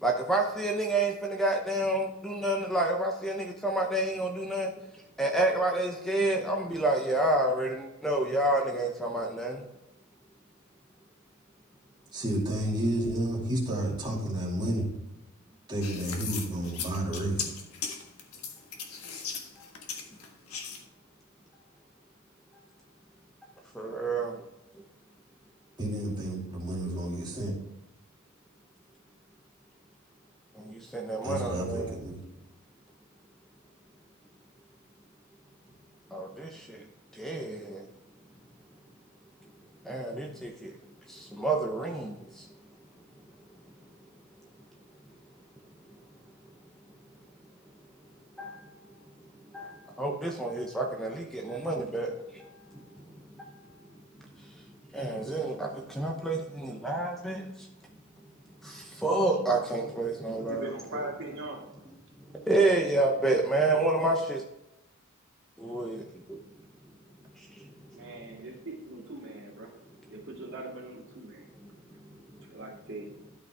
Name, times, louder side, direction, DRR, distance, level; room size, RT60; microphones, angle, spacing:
voice 1, 0.0-4.7 5.2-9.7 19.6-19.7 23.7-24.4 30.5-31.9 36.1-36.9 37.1-37.8 39.8-40.7 41.1-42.5 48.4-48.7 49.5-52.9 53.4-53.7 54.9-57.7 58.6-60.7 62.3-64.4 65.6-66.4 67.4-67.7, right 2 dB, ahead, 1 dB, 0.8 m, -29 dB
voice 2, 12.1-14.9 15.7-17.5 25.8-27.5 31.2-32.2, right 1 dB, 20° right, -3 dB, 2.3 m, -31 dB
sound 1, 15.8-20.8, left 6 dB, 85° left, 1.5 m, -38 dB
voice 3, 60.4-61.8 67.9-69.8 70.1-71.5 72.4-73.1, right 2 dB, 60° right, -2 dB, 2.5 m, -41 dB
12.5 x 5.2 x 3.5 m, 0.92 s
head